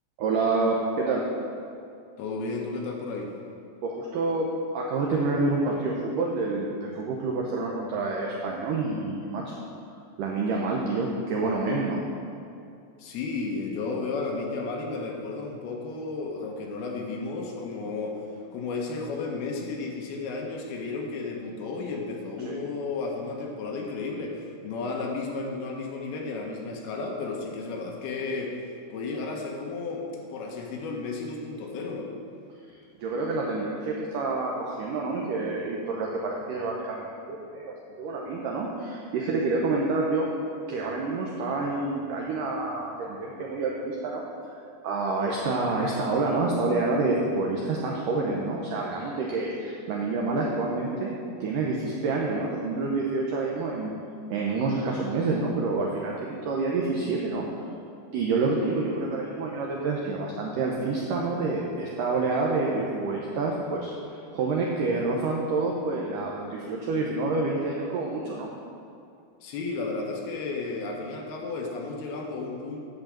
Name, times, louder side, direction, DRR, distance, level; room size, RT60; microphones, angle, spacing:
voice 1, 0.2-1.3 3.8-9.6 10.2-12.0 22.5-22.6 32.7-40.3 40.7-44.5 44.8-51.1 51.4-53.9 54.3-57.5 58.1-68.5, right 3 dB, 85° right, -2 dB, 1.9 m, -28 dB
voice 2, 2.2-3.3 13.0-18.2 18.5-28.6 28.9-32.1 69.4-72.8, left 3 dB, 75° left, 0 dB, 2.8 m, -33 dB
10.5 x 4.8 x 7.3 m, 2.5 s
omnidirectional pair, 4.8 m